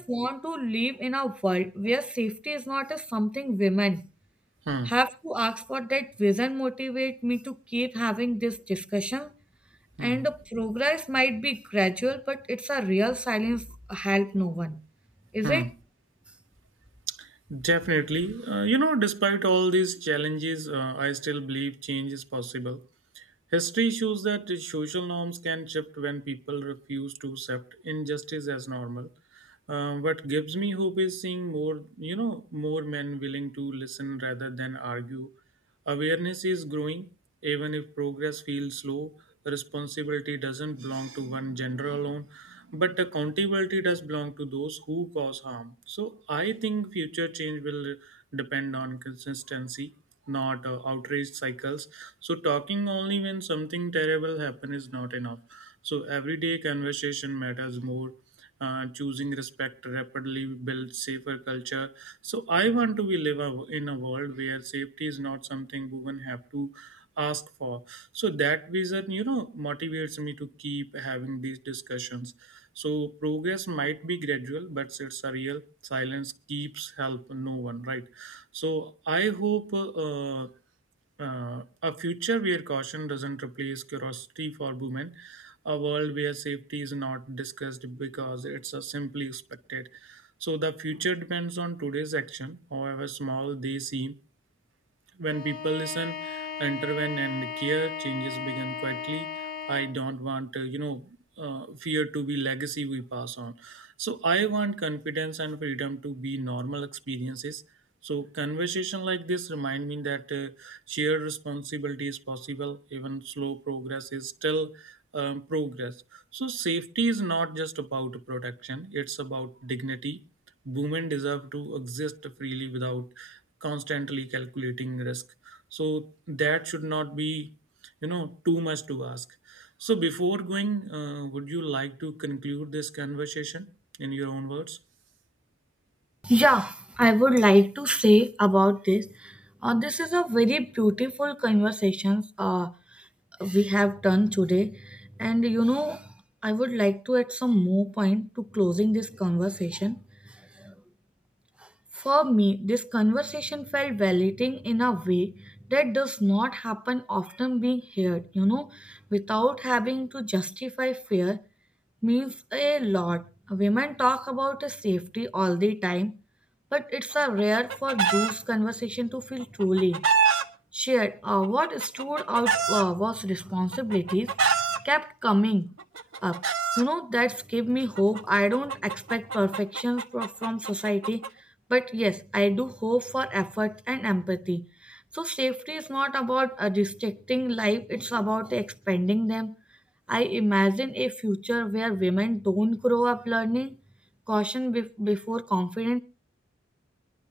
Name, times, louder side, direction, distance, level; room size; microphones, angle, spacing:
voice 1, 0.0-4.0 4.9-9.3 10.0-14.8 15.3-15.6 136.2-143.0 143.4-146.1 146.4-150.0 150.3-150.7 151.9-161.4 162.0-166.2 166.7-170.1 170.7-175.7 176.2-176.4 176.8-181.2 181.7-189.6 190.1-193.8 194.3-196.0, equal, 5° right, 0.6 m, -26 dB
voice 2, 17.1-22.8 23.2-23.3 23.5-29.1 29.7-35.3 35.9-37.1 37.4-39.1 39.4-49.9 50.3-58.1 58.6-80.5 81.2-94.2 95.1-99.3 99.7-101.0 101.4-107.6 108.0-120.2 120.6-127.5 128.0-133.7 134.0-134.8, right 3 dB, 65° right, 0.9 m, -31 dB
Bowed string instrument, 95.3-100.1, left 7 dB, 50° left, 0.9 m, -36 dB
Chicken rooster, 167.2-168.3 169.4-170.4 171.4-172.8 173.7-174.8 175.8-176.8 178.0-181.3, right 6 dB, 90° right, 1.1 m, -26 dB
23.5 x 11.0 x 2.7 m
head